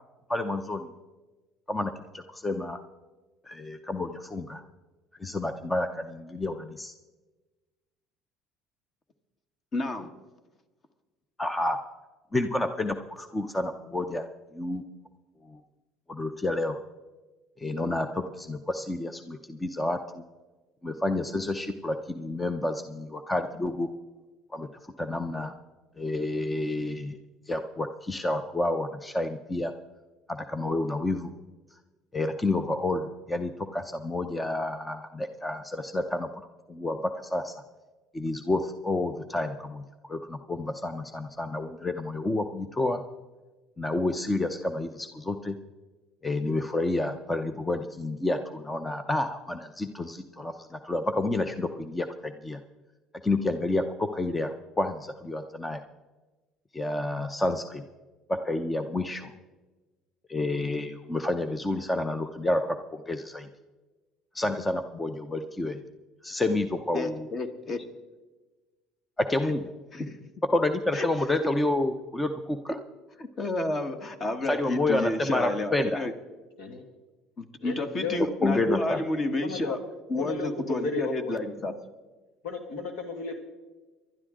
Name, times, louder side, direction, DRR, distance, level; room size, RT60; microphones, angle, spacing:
voice 1, 0.3-0.9 1.7-2.8 3.5-4.6 5.2-6.9 11.4-11.8 12.3-14.3 14.5-14.8 15.5-15.6 16.1-16.8 17.6-20.2 20.8-23.9 24.5-24.7 25.0-25.5 26.0-27.2 27.5-29.7 30.3-31.3 32.1-36.3 36.7-37.5 38.1-43.0 43.8-45.6 46.2-52.6 53.2-55.8 56.8-57.6 58.5-59.3 60.3-63.5 64.3-65.8 66.2-67.3 69.2-69.7 70.5-72.8 74.5-76.0 78.4-79.0, left 2 dB, 15° left, 8 dB, 0.6 m, -29 dB
voice 2, 9.7-10.1 66.9-67.9 69.9-70.2 70.9-71.1 72.7-72.8 73.2-76.1 77.4-79.8 80.1-81.7, left 2 dB, 30° left, 9 dB, 1.4 m, -30 dB
voice 3, 77.6-78.2 78.8-79.0 79.4-79.8 80.1-81.4 82.4-83.3, left 3 dB, 75° left, 5 dB, 1.9 m, -34 dB
20.0 x 12.0 x 3.7 m, 1.2 s
cardioid pair, 125°, 0 cm